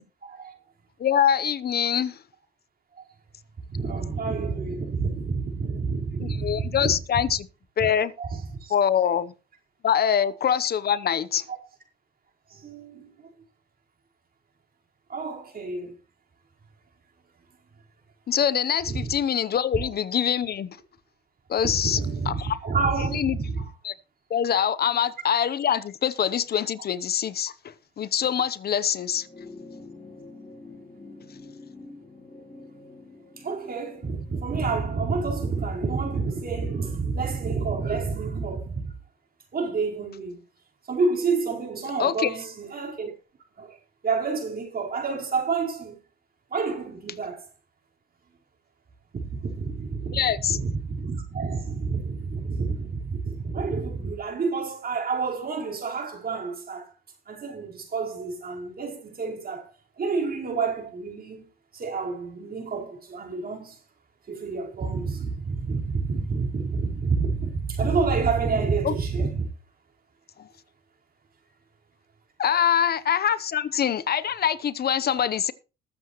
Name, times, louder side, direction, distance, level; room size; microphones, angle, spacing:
voice 1, 0.2-0.6 3.7-7.0 7.8-7.9 8.2-8.7 9.0-9.1 12.5-13.3 15.1-15.9 18.9-19.1 21.6-23.7 33.4-38.9 39.5-40.4 40.9-43.1 43.6-43.8 44.0-45.9 46.5-47.5 49.1-56.9 57.3-59.7 60.0-61.4 61.7-63.8 64.3-69.5, right 4 dB, 50° right, 4.4 m, -29 dB
voice 2, 1.0-2.2 6.2-7.5 7.8-8.1 8.7-9.3 9.8-11.4 18.3-20.8 21.5-22.6 23.1-23.4 23.8-23.9 24.3-29.3 42.0-42.3 50.1-50.6 68.8-68.9 72.4-75.5, left 8 dB, 50° left, 0.8 m, -24 dB
sound 1, 29.0-37.7 38.9-39.0, left 3 dB, 25° left, 4.0 m, -48 dB
20.5 x 7.9 x 3.1 m
cardioid pair, 90°, 20 cm